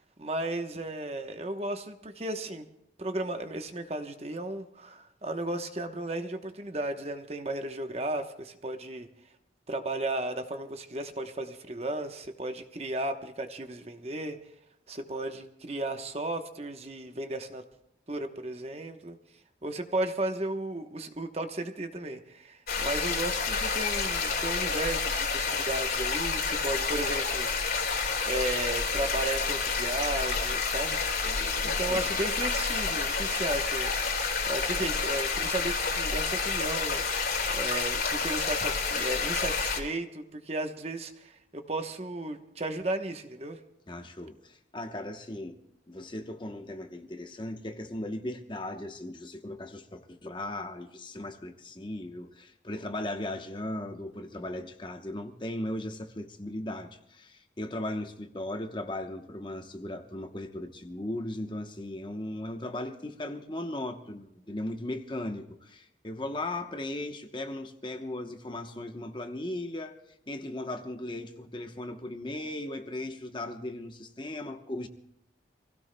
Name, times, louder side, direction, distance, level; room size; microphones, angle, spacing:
voice 1, 0.2-2.7 3.0-9.1 9.7-14.4 14.9-17.6 18.1-19.2 19.6-27.8 28.2-31.0 31.6-34.2 34.5-43.6, right 2 dB, 35° right, 1.0 m, -34 dB
sound 1, 22.7-39.8, left 4 dB, 55° left, 2.7 m, -29 dB
voice 2, 31.2-32.1 43.9-45.6 45.9-70.0 70.3-74.9, left 1 dB, 25° left, 0.9 m, -37 dB
27.0 x 17.0 x 2.2 m
head